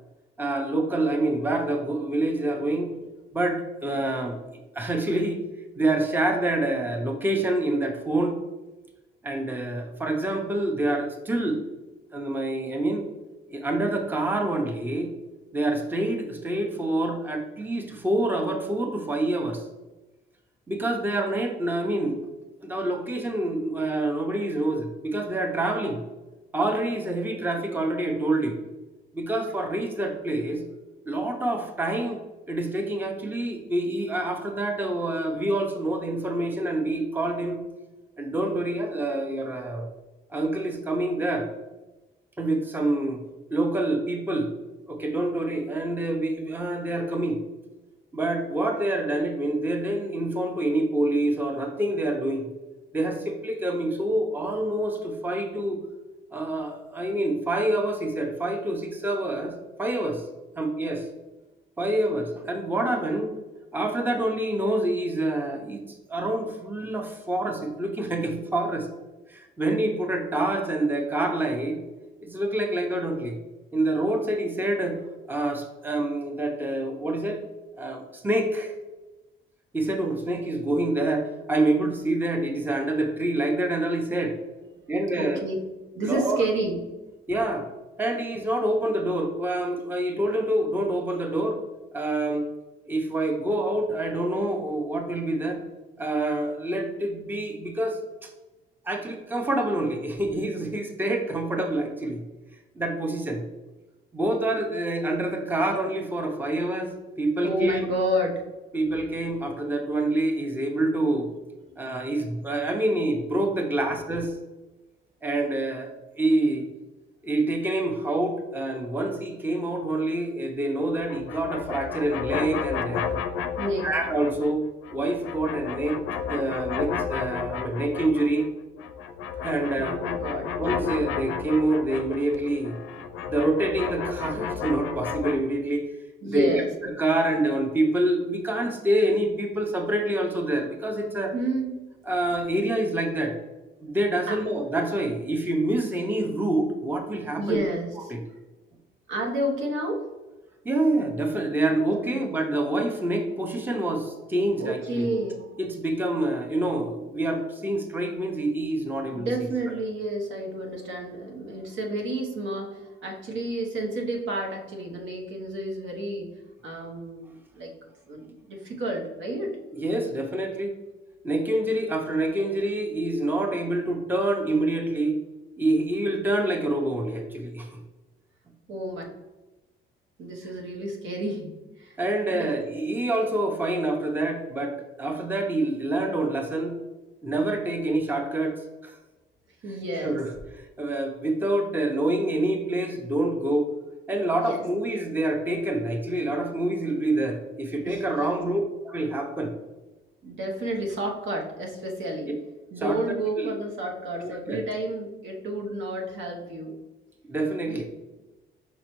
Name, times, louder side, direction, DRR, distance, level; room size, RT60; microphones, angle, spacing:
voice 1, 0.4-2.9 3.3-4.4 4.7-5.4 5.7-8.3 9.2-11.6 12.1-13.1 13.5-15.1 15.5-19.7 20.7-22.2 22.6-26.0 26.5-28.6 29.1-30.6 31.1-37.6 38.2-39.9 40.3-41.5 42.4-43.2 43.5-44.5 44.9-47.4 48.1-52.5 52.9-55.8 56.3-60.3 60.6-61.1 61.8-63.3 63.7-68.9 69.3-71.8 72.2-73.4 73.7-75.0 75.3-77.4 77.7-78.7 79.7-84.4 84.9-85.4 86.0-86.5 87.3-87.7 88.0-91.6 91.9-92.5 92.9-95.6 96.0-98.3 98.8-102.2 102.8-103.4 104.1-107.8 108.7-111.3 111.8-114.4 115.2-115.9 116.2-116.6 117.2-123.2 123.8-124.7 124.9-126.0 126.3-128.5 129.4-130.0 130.6-132.8 133.2-135.9 136.2-141.3 142.1-143.4 143.8-147.6 148.1-148.2 150.6-155.1 155.6-159.5 169.8-170.8 171.2-175.2 175.6-177.7 182.0-186.8 187.2-189.0 190.0-190.3 190.6-193.7 194.1-199.5 202.8-203.0 203.4-203.5 204.2-204.6 207.3-207.8, right 1 dB, 10° right, 3 dB, 0.6 m, -27 dB
voice 2, 85.2-85.5 85.9-86.8 107.4-108.4 111.7-111.8 113.7-114.0 123.6-123.9 129.3-129.4 129.8-130.6 136.2-136.7 141.3-141.8 144.3-144.4 147.4-148.1 149.1-150.1 152.1-152.3 154.6-155.6 159.1-166.3 166.6-167.7 168.1-169.6 178.7-179.0 180.2-181.5 181.8-182.0 182.3-182.5 189.6-190.2 194.3-194.6 197.8-198.4 200.2-202.3 202.7-206.8 207.7-207.8, right 1 dB, 70° right, 0 dB, 1.0 m, -30 dB
sound 1, 120.9-124.5 124.8-128.5 128.8-135.3, left 7 dB, 90° left, 0.4 m, -32 dB
5.1 x 3.2 x 3.0 m, 1.1 s
cardioid pair, 90°, 20 cm